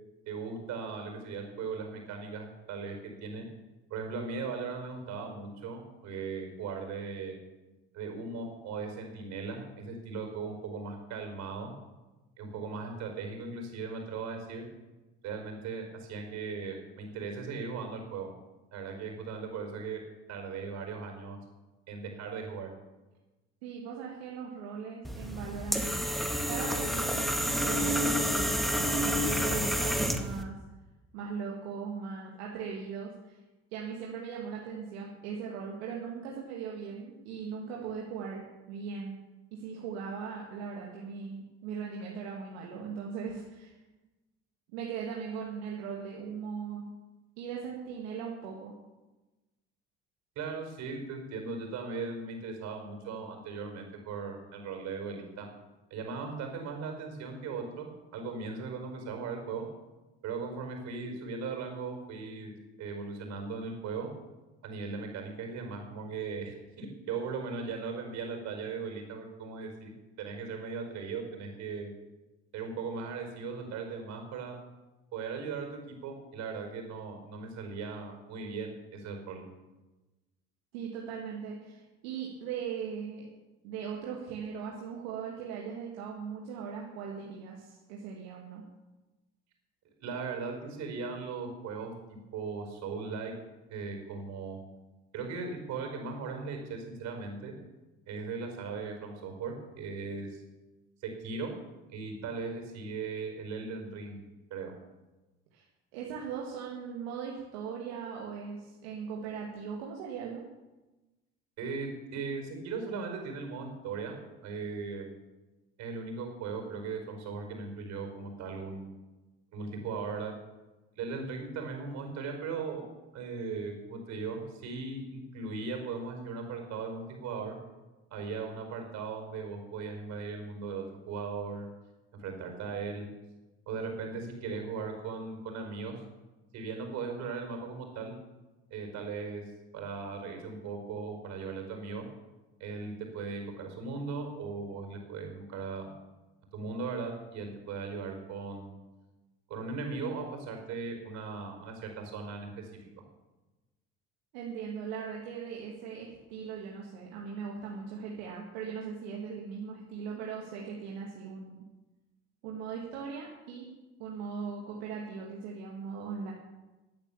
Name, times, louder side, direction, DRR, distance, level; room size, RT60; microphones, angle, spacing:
voice 1, 0.2-3.4 3.9-7.4 7.9-11.7 12.4-14.6 15.2-18.3 18.7-20.0 20.3-21.4 21.9-22.7 50.3-55.5 55.9-59.6 60.2-62.5 62.8-64.1 64.6-69.9 70.2-71.9 72.5-74.6 75.1-79.4 90.0-93.3 93.7-94.6 95.1-97.5 98.1-100.4 101.2-101.5 101.9-104.2 104.5-104.7 111.6-114.2 114.4-115.1 115.8-118.9 119.5-120.3 120.9-122.8 123.1-127.6 128.1-131.7 132.2-133.1 133.7-136.0 136.5-138.1 138.7-139.4 139.7-142.0 142.6-145.9 146.5-148.8 149.5-152.7, right 4 dB, 65° right, 4 dB, 5.0 m, -38 dB
voice 2, 23.6-26.0 26.5-30.6 31.1-33.4 33.7-38.4 38.7-39.2 39.5-43.7 44.7-46.9 47.4-48.7 80.7-83.2 83.6-88.6 105.5-105.6 105.9-110.4 154.3-161.7 162.4-163.7 164.0-166.3, right 6 dB, 85° right, -2 dB, 2.3 m, -39 dB
sound 1, 25.0-30.4, equal, ahead, 1.9 m, -29 dB
16.5 x 8.9 x 7.2 m, 1.1 s
hypercardioid pair, 65°, 30 cm